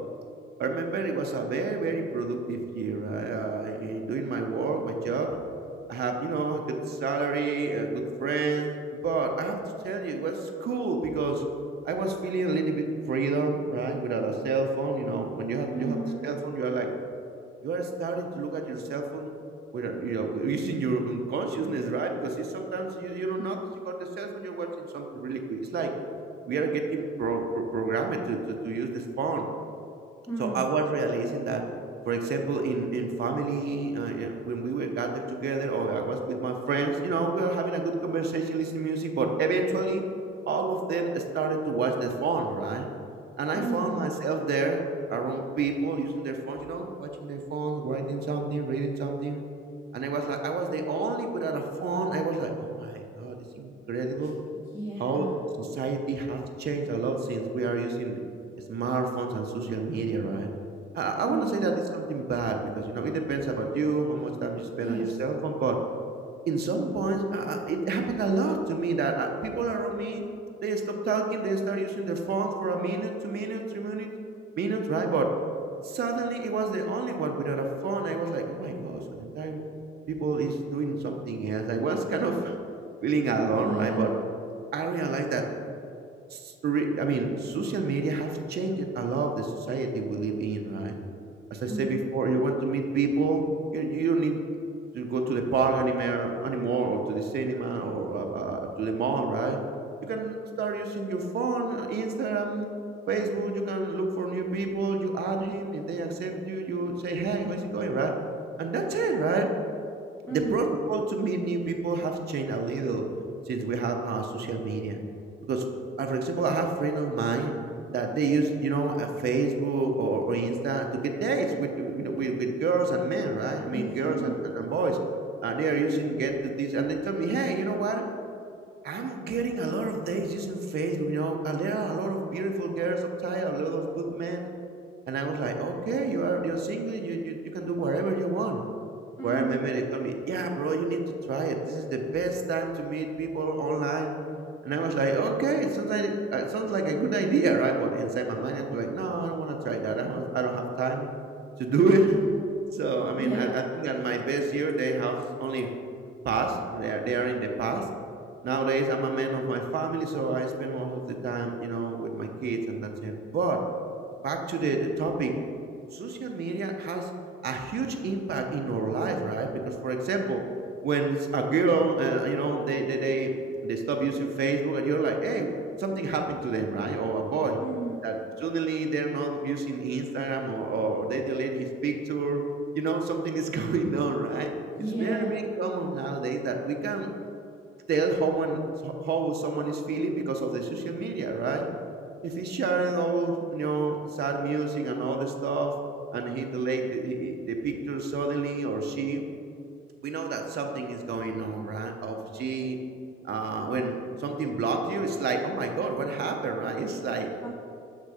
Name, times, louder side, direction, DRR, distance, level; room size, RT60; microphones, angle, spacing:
voice 1, 0.6-5.4 5.9-11.4 11.8-16.0 16.2-16.9 17.6-19.3 19.7-23.6 23.8-25.9 26.5-29.5 30.4-31.6 32.0-40.0 40.5-42.9 43.4-44.8 45.1-49.4 49.9-54.4 55.0-55.3 55.6-58.2 58.7-60.5 60.9-65.8 66.5-70.2 70.6-74.1 74.6-75.3 75.8-79.6 80.1-82.6 83.0-84.1 84.7-85.5 86.3-91.0 91.5-93.4 93.7-94.4 94.9-99.6 100.1-102.7 103.1-108.1 108.6-109.5 110.3-113.0 113.5-115.0 115.5-115.7 116.0-117.5 117.9-125.0 125.4-128.0 128.8-134.5 135.1-138.6 139.2-141.0 141.3-144.1 144.6-151.1 151.6-152.2 152.7-155.7 156.2-157.9 158.4-163.6 164.2-165.3 165.9-167.1 167.4-170.4 170.8-173.3 173.6-175.5 175.8-177.6 178.0-182.4 182.7-184.5 184.8-187.1 187.9-191.7 192.2-195.8 196.1-199.2 200.0-202.8 203.2-207.3, right 3 dB, 55° right, 4 dB, 0.7 m, -29 dB
voice 2, 15.7-16.3 30.3-30.6 43.5-44.1 54.7-55.4 61.3-61.8 64.8-65.2 83.6-84.2 91.6-92.1 110.2-110.6 123.7-124.3 139.2-139.6 152.0-152.4 153.2-153.5 177.6-178.0 184.8-185.4 207.4-207.5, right 2 dB, 15° left, -6 dB, 1.1 m, -33 dB
6.5 x 3.7 x 4.9 m, 2.5 s
cardioid pair, 90°, 20 cm